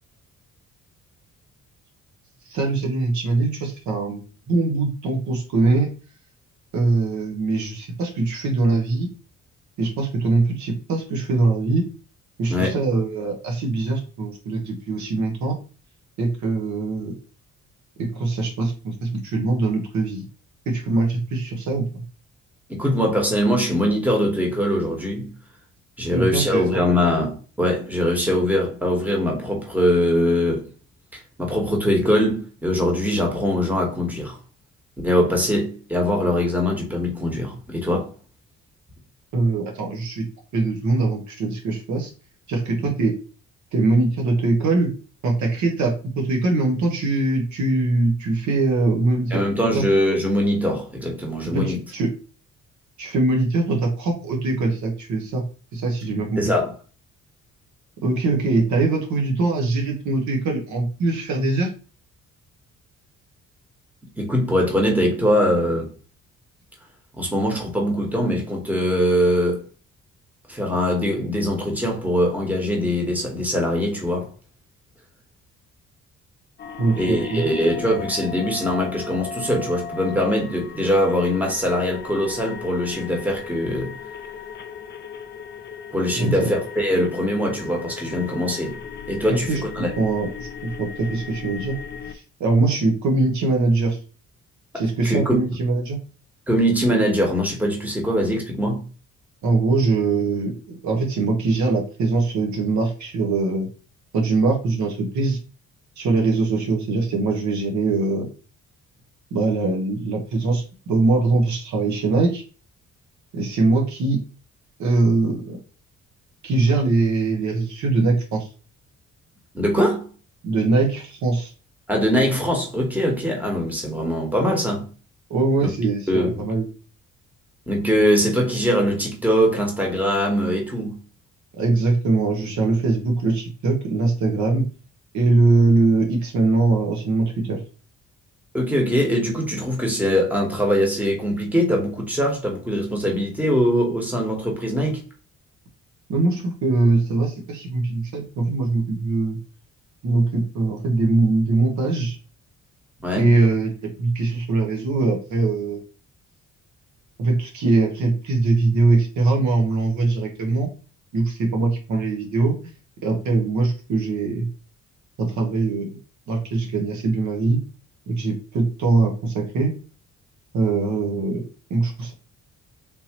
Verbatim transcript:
Salut, salut, mon petit Manil, tu vois, ça fait un bon bout de temps qu'on se connaît, euh, mais je sais pas ce que tu fais dans la vie, et je pense que toi non plus, tu sais pas ce que je fais dans la vie, et je trouve ça Ouais. euh, assez bizarre qu'on se connaît depuis aussi longtemps, et que et qu'on sache pas ce qu'on fait mutuellement dans notre vie. Et tu peux m'en dire plus sur ça ou pas? Écoute, moi personnellement, je suis moniteur d'auto-école aujourd'hui. J'ai Ok, réussi à ouvrir intéressant. ma, ouais, j'ai réussi à ouvrir, à ouvrir ma propre, euh, ma propre auto-école. Et aujourd'hui, j'apprends aux gens à conduire et à passer et avoir leur examen du permis de conduire. Et toi? Euh, attends, je vais te couper deux secondes avant que je te dise ce que je fasse. C'est-à-dire que toi, tu es, moniteur d'auto-école, quand tu as créé ta propre auto-école, mais en même temps, tu, tu, tu fais euh, au même Et en même temps, temps. je, je monitore, exactement, je Là, tu, monite. tu, tu fais moniteur dans ta propre auto-école, c'est ça que tu fais ça? C'est ça, si j'ai bien C'est compris. ça. Ok, ok. Et tu arrives à trouver du temps à gérer ton auto-école en plus faire des heures? Écoute, pour être honnête avec toi, euh, en ce moment, je trouve pas beaucoup de temps, mais je compte euh, faire un- des, des entretiens pour euh, engager des, des sa- des salariés, tu vois. Ok, Et, et tu vois, vu que c'est le début, c'est normal que je commence tout seul, tu vois. Je peux pas me permettre de déjà avoir une masse salariale colossale pour le chiffre d'affaires que pour le chiffre ok. d'affaires fait le premier mois, tu vois, parce que je viens de commencer. Et toi, tu Ok, fais je quoi dans la vie? comprends, je comprends tout à fait ce que tu veux dire. Alors moi, je suis community manager. C'est ce que Tu c'est es un co- community manager? community manager. Non, je sais pas du tout c'est quoi, vas-y, explique-moi. En gros, je... en fait, c'est moi qui gère la présence d'une marque sur, euh, enfin, d'une marque ou d'une entreprise sur les réseaux sociaux. C'est-à-dire que c'est moi, je vais gérer euh, bah, la, la présence. Bah, moi, par exemple, je travaille chez Nike et c'est moi qui, euh, qui gère les, les réseaux sociaux de Nike France. De quoi? De Nike France. Ah, de Nike France. Ok, ok. Ah, mais c'est vraiment pas mal ça. Ouais, ouais, Donc, c'est c'est vraiment euh, pas mal. donc, euh, c'est toi qui gères le TikTok, l'Instagram euh, et tout. Exactement. Je gère le Facebook, le TikTok, l'Instagram et le, le X maintenant, euh, anciennement Twitter. Ok, ok. Et du coup, tu trouves que c'est un travail assez compliqué? Tu as beaucoup de charges, tu as beaucoup de responsabilités au, au sein de l'entreprise Nike? Mais moi, je trouve que ça va, c'est pas si compliqué que ça. En fait, moi, je m'occupe de- je m'occupe, euh, en fait des, mon- des montages et Ouais. euh, de la publication sur le réseau. Après, euh, en fait, tout ce qui est après prise de vidéos, et cetera, moi, on me l'envoie directement. Du coup, c'est pas moi qui prends les vidéos. Et après, moi, je trouve que j'ai un travail euh, dans lequel je gagne assez bien ma vie et que j'ai peu de temps à consacrer. Euh, donc, je trouve ça.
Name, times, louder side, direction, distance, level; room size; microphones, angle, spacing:
voice 1, 2.5-5.9 6.7-9.1 9.8-11.9 12.4-15.6 16.2-17.1 18.0-20.3 20.7-22.0 26.1-26.8 39.3-40.3 40.5-42.1 42.5-43.1 43.7-44.9 45.2-49.4 49.7-49.9 51.4-52.1 53.0-55.5 55.7-56.4 58.0-61.7 76.8-77.4 86.1-86.5 89.3-91.8 92.1-94.0 94.7-96.0 99.4-103.7 104.1-105.4 106.0-108.3 109.3-112.4 113.3-114.2 114.8-115.6 116.4-118.5 120.4-121.5 125.3-126.6 131.6-134.7 135.1-137.6 146.1-149.4 150.0-152.2 153.2-155.8 157.2-160.7 161.1-162.6 163.0-164.5 165.2-166.0 166.3-167.6 168.1-169.7 170.5-172.1, right 3 dB, 70° right, 1.1 m, -22 dB
voice 2, 22.7-25.3 26.0-30.7 31.4-34.4 35.0-38.1 49.3-51.8 56.4-56.7 64.1-65.9 67.2-69.6 70.5-74.3 77.0-84.0 85.9-88.8 89.1-89.9 95.0-95.4 96.5-98.8 119.5-120.0 121.9-124.9 126.1-126.3 127.7-131.0 138.5-145.0 153.0-153.3, equal, 5° right, 1.3 m, -22 dB
sound 1, 76.6-92.1, left 6 dB, 35° left, 0.5 m, -37 dB
3.6 x 2.8 x 2.9 m
cardioid pair, 90°, 30 cm